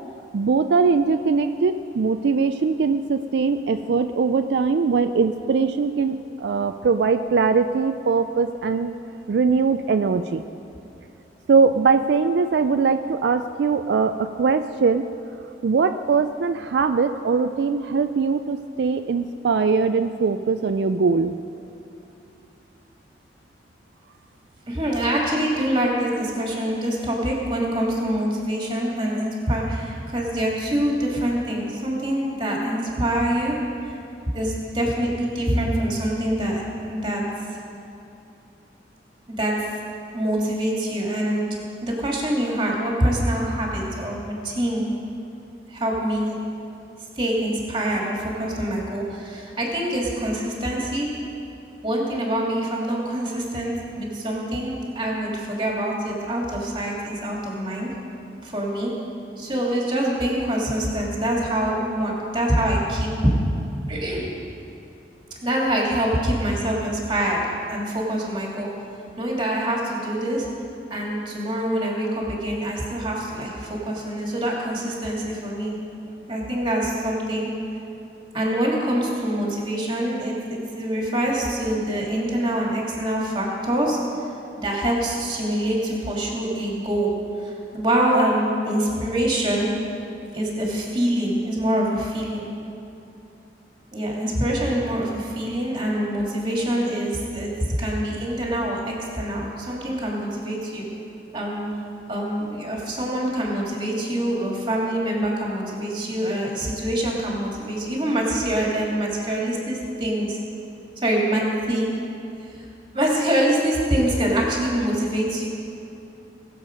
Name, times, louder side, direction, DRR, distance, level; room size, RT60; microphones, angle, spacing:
voice 1, 0.3-8.9 9.3-10.4 11.5-15.0 15.6-21.3, right 5 dB, 75° right, 9 dB, 0.4 m, -21 dB
voice 2, 24.7-33.6 33.8-33.9 34.3-36.6 36.9-37.2 39.3-39.7 40.1-41.5 41.8-44.9 45.7-46.3 47.2-51.1 51.8-57.9 58.4-58.9 59.4-63.4 63.9-64.3 65.4-67.4 67.7-68.7 69.2-70.5 70.9-75.8 76.3-77.5 78.3-84.0 84.6-87.1 87.4-89.7 90.3-92.4 93.9-100.9 101.3-101.7 102.1-110.4 111.0-111.9 112.6-112.7 112.9-115.5, right 1 dB, 25° right, -2 dB, 2.4 m, -25 dB
20.5 x 7.3 x 5.2 m, 2.8 s
head